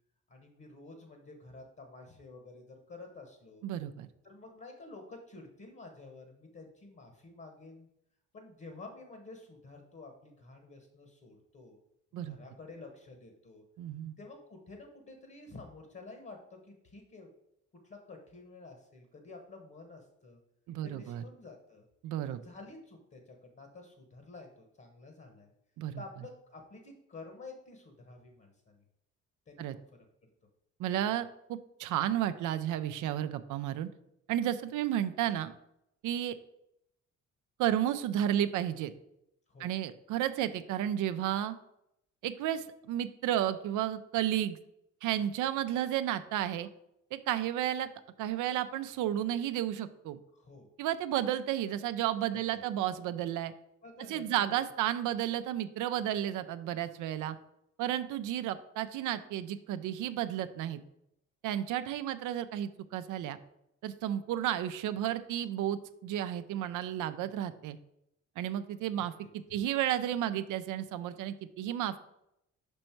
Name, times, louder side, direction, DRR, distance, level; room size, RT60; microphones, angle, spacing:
voice 1, 0.3-3.6 4.2-7.9 8.3-11.8 12.2-13.6 14.2-17.3 17.8-20.4 20.8-21.9 22.3-25.5 25.9-28.8 29.5-30.1 39.5-39.7 50.3-50.7 52.3-52.6 53.8-54.7 69.5-69.6, left 3 dB, 40° left, 4 dB, 1.1 m, -50 dB
voice 2, 3.6-4.1 12.1-12.4 13.8-14.2 20.7-21.2 22.0-22.4 25.8-26.0 29.6-29.8 30.8-33.9 34.3-35.5 36.0-36.4 37.6-38.9 39.6-41.6 42.2-44.6 45.0-46.7 47.1-47.9 48.2-50.2 50.8-53.5 54.1-57.4 57.8-60.8 61.4-63.4 63.8-67.8 68.4-72.0, right 11 dB, 85° right, 11 dB, 0.5 m, -32 dB
5.4 x 5.3 x 4.5 m, 0.80 s
cardioid pair, 90°, 30 cm